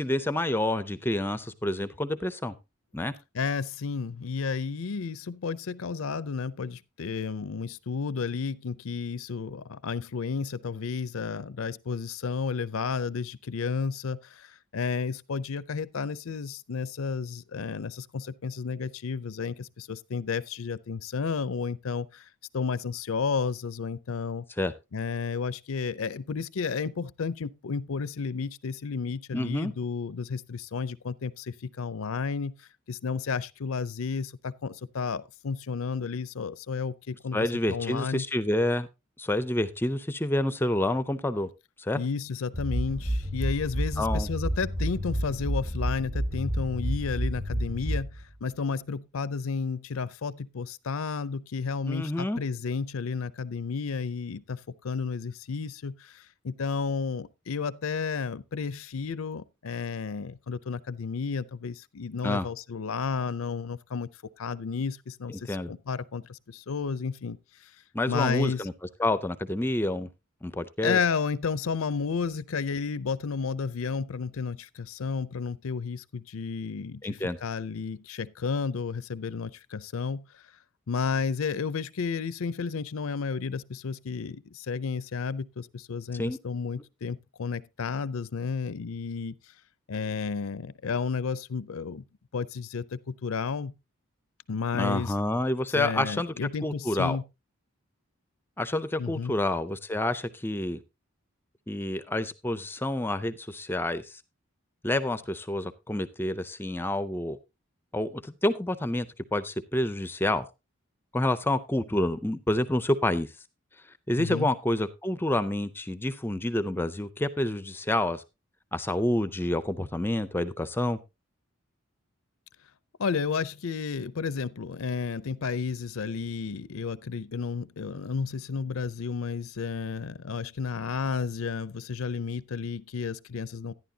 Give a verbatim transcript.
incidência maior de crianças, por exemplo, com depressão, né. É, sim. E aí isso pode ser causado, né, pode ter um estudo ali em que isso a a influência talvez da da exposição elevada desde criança, eh, isso pode acarretar nesses nessas, eh, nessas consequências negativas aí em que as pessoas têm déficit de atenção, ou então estão mais ansiosas, ou então, Certo. eh, eu acho que é é por isso que é importante impo impor esse limite, ter esse limite ali Uhum. do das restrições de quanto tempo você fica online, porque senão você acha que o lazer só tá con só tá funcionando ali, só só é ok quando Só é você tá divertido se online. estiver só é divertido se estiver no celular ou no computador, certo? Isso, exatamente. E aí, às vezes, as Então pessoas até tentam fazer o offline, até tentam ir ali na academia, mas estão mais preocupadas em tirar foto e postar do que realmente estar Uhum. presente ali na academia e estar focando no exercício. Então, eu até prefiro, eh, quando eu tô na academia, talvez e não levar Hã. o celular, não não ficar muito focado nisso, porque senão você se Entendo. compara com outras pessoas, enfim. Mas uma música Mas não faz falta na academia, um um É, podcast? ou então só uma música e aí bota no modo avião pra não ter notificação, pra não ter o risco de de Entendo. ficar ali checando ou recebendo notificação. Mas, eh, eu vejo que isso infelizmente não é a maioria das pessoas que seguem esse hábito, as pessoas ainda Sim. estão muito tempo conectadas, né, e, eh, é um negócio, eh, pode-se dizer até cultural, mas, Aham. E você eh, achando que eu é tento sim. cultural achando que é Uhum. cultural, você acha que que a exposição a redes sociais levam as pessoas a cometer, assim, algo al ter um comportamento que pode ser prejudicial com relação à cultura, hum, por exemplo, no seu país? Existe Uhum. alguma coisa culturalmente difundida no Brasil que é prejudicial às à saúde, ao comportamento, à educação? Olha, eu acho que, por exemplo, eh, tem países ali, eu acre eu não eu eu não sei se no Brasil, mas, eh, eu acho que na Ásia você já limita ali que as crianças não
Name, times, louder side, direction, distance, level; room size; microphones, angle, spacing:
voice 1, 0.0-2.5 2.9-3.1 24.6-24.7 29.3-29.7 37.3-38.9 39.2-41.5 41.8-42.0 44.0-44.3 51.9-52.4 62.2-62.5 65.3-65.7 67.9-68.7 69.0-70.1 70.4-71.0 77.0-77.4 86.1-86.4 94.7-96.3 96.6-97.2 98.6-100.8 101.7-104.2 104.8-107.4 107.9-109.1 109.3-110.4 111.1-113.3 114.1-118.2 118.7-121.0, left 1 dB, 10° left, 0.4 m, -28 dB
voice 2, 3.3-24.5 24.9-38.2 42.0-64.1 64.4-67.7 68.1-68.6 70.8-80.4 80.9-89.3 89.9-92.0 92.3-93.7 94.5-95.1 95.7-97.2 99.0-99.3 114.2-114.5 123.0-133.7, left 5 dB, 80° left, 0.5 m, -32 dB
sound 1, 42.5-48.4, equal, 40° right, 3.8 m, -30 dB
11.5 x 10.5 x 2.8 m
head